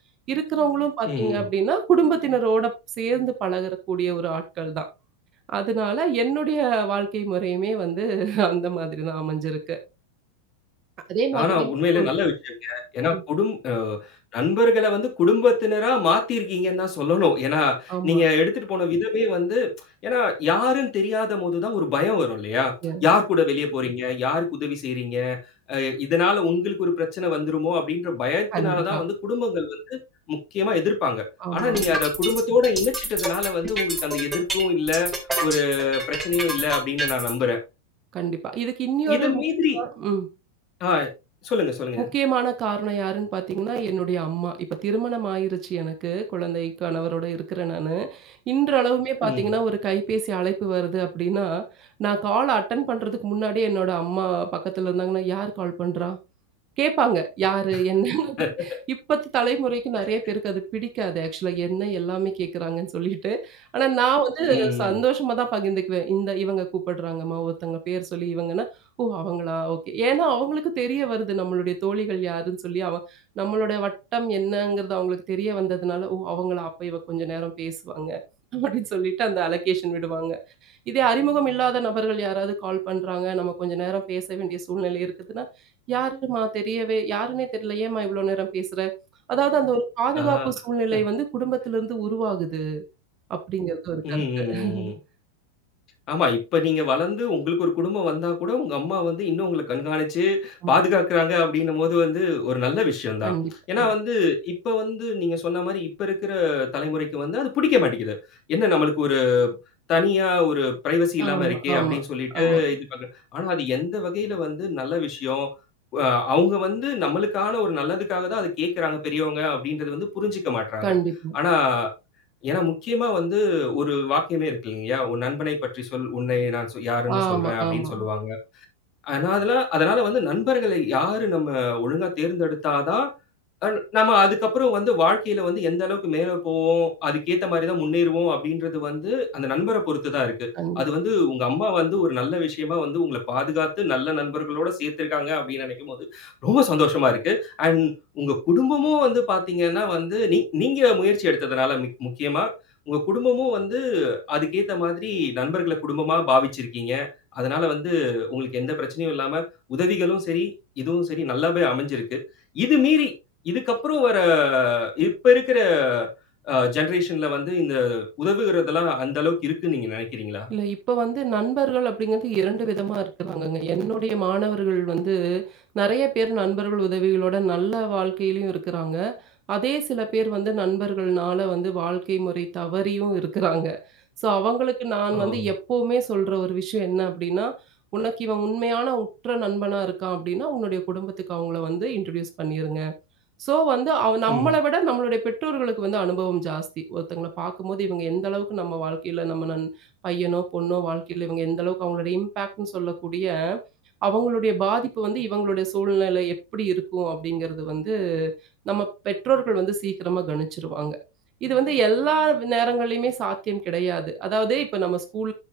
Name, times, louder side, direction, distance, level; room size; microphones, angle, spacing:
voice 1, 0.3-4.9 5.5-9.8 11.1-12.1 13.1-13.2 17.9-18.2 22.8-23.1 28.5-29.0 31.4-32.0 38.1-39.4 39.7-40.3 42.0-56.2 56.8-68.7 69.0-78.2 78.5-85.5 85.9-88.9 89.3-92.8 93.3-94.9 100.6-100.7 103.2-103.5 103.8-103.9 111.2-112.0 112.3-112.6 120.8-121.4 127.1-128.1 140.5-140.9 170.5-179.2 179.5-183.8 184.2-187.5 187.9-192.9 193.4-199.7 200.0-203.6 204.0-208.3 208.6-211.0 211.4-215.3, right 7 dB, 35° right, 1.5 m, -25 dB
voice 2, 1.1-1.5 11.3-19.7 20.0-22.7 23.0-25.4 25.7-30.0 30.3-31.2 31.5-35.1 35.4-37.6 39.1-39.8 40.8-41.1 41.4-42.1 49.2-49.5 58.4-58.8 64.5-65.0 90.2-90.5 90.9-91.0 94.0-95.0 96.1-103.3 103.7-108.2 108.5-109.6 109.9-115.5 115.9-121.0 121.3-121.9 122.4-128.4 129.0-133.1 133.6-140.5 140.8-152.5 152.9-157.1 157.3-159.4 159.7-162.2 162.5-163.1 163.5-166.1 166.5-170.5 185.1-185.5 194.3-194.5, left 5 dB, 35° left, 3.4 m, -23 dB
Process Washing Machine, 31.6-37.3, right 2 dB, 10° right, 3.4 m, -28 dB
12.0 x 6.8 x 3.1 m
figure-of-eight pair, 90°, 0 cm